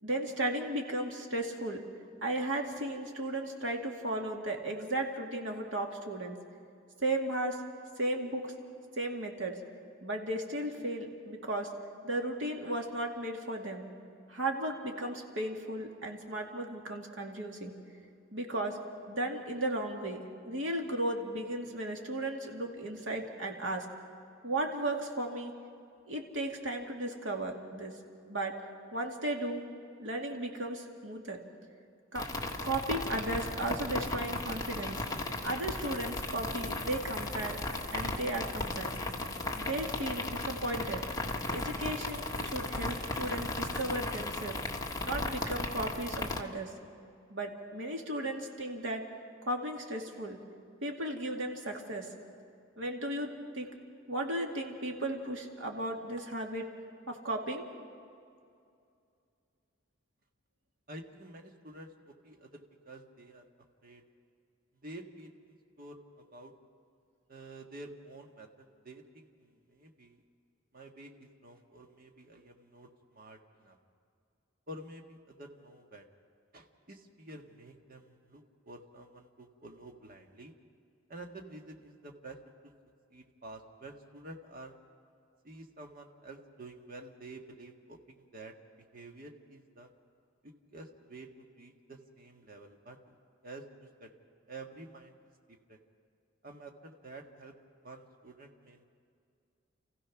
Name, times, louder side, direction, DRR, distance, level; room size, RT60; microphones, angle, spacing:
voice 1, 0.0-1.8 2.2-6.4 7.0-7.6 8.0-8.5 9.0-9.6 10.0-11.7 12.0-13.9 14.3-17.8 18.3-18.8 19.1-23.9 24.4-25.5 26.1-28.0 28.3-28.6 28.9-29.6 30.0-31.4 32.1-32.3 32.6-35.0 35.4-37.6 37.9-39.0 39.5-41.0 41.5-44.6 45.0-46.7 47.3-49.0 49.5-50.4 50.8-52.1 52.8-53.3 53.5-53.7 54.1-56.7 57.1-57.7, right 1 dB, 75° right, 1 dB, 2.4 m, -35 dB
sound 1, 32.2-46.4, left 2 dB, 20° left, 1.5 m, -36 dB
voice 2, 60.9-63.5 63.8-64.0 64.8-66.5 67.3-70.2 70.7-73.8 74.7-76.0 76.5-80.5 81.1-82.4 83.1-84.7 85.4-88.5 88.9-89.9 90.4-93.0 93.4-94.1 94.5-95.1 95.7-95.8 96.4-97.5 97.8-98.8, right 2 dB, 50° right, 2 dB, 1.7 m, -49 dB
29.0 x 15.5 x 5.9 m, 2.4 s
head